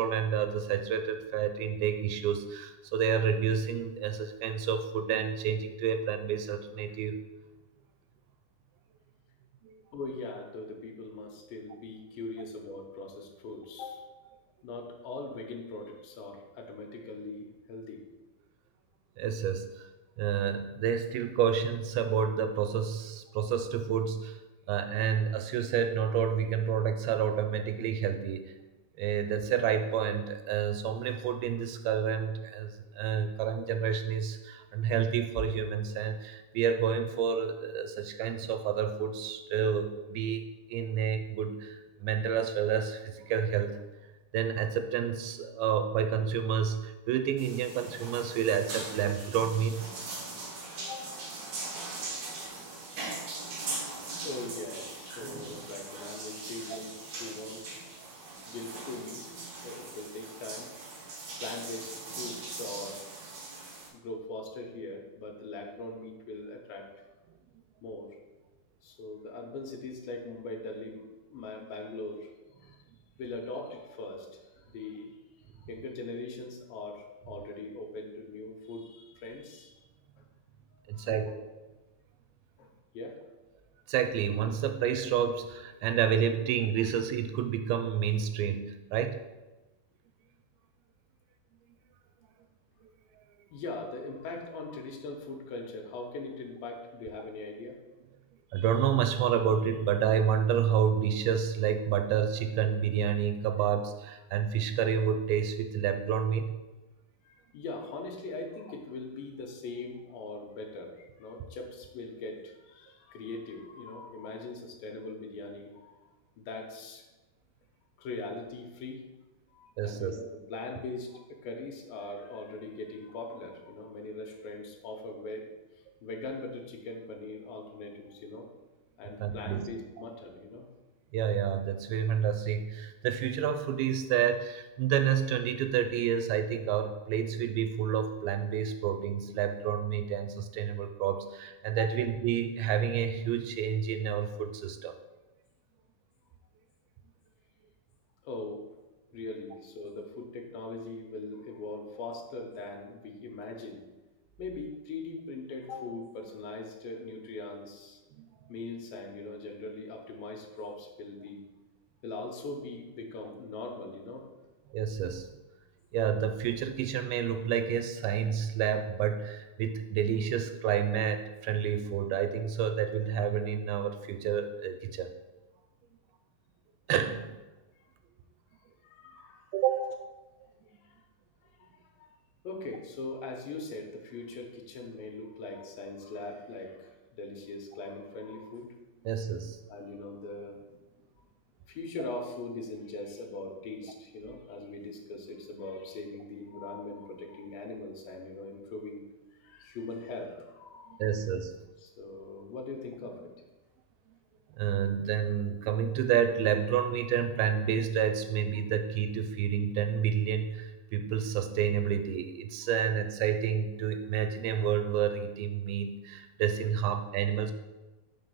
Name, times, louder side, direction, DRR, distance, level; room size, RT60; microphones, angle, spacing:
voice 1, 0.0-7.2 9.6-9.8 19.2-19.9 20.2-24.4 24.7-28.4 29.0-43.8 44.3-49.9 80.9-81.3 83.9-89.2 98.5-106.6 119.8-120.2 129.2-129.7 131.1-145.0 158.1-158.3 164.7-165.3 165.9-175.1 176.9-177.4 179.5-179.8 189.1-189.6 201.0-201.5 204.5-217.5, right 8 dB, 85° right, 8 dB, 2.4 m, -29 dB
voice 2, 9.9-14.0 14.6-18.0 50.3-51.1 51.9-52.6 53.1-53.6 53.9-57.6 58.5-59.2 59.6-60.7 61.4-63.1 63.9-67.1 67.8-68.2 68.8-72.3 72.6-72.8 73.2-75.2 75.7-79.9 80.2-80.3 80.7-81.4 82.6-83.2 93.5-97.8 107.2-116.1 116.4-117.1 118.0-119.1 119.5-125.5 125.7-128.5 129.0-130.7 141.7-141.9 148.2-148.6 149.1-153.8 154.4-158.0 158.5-161.4 162.0-164.3 178.8-179.5 179.8-179.9 180.7-181.0 181.6-181.7 182.0-182.1 182.4-188.7 189.7-190.8 191.7-201.1 201.8-203.5 212.6-212.7, left 2 dB, 75° left, 2 dB, 2.5 m, -41 dB
sound 1, 47.4-63.9, right 3 dB, 60° right, 2.0 m, -41 dB
5.4 x 4.0 x 5.4 m, 1.1 s
omnidirectional pair, 4.3 m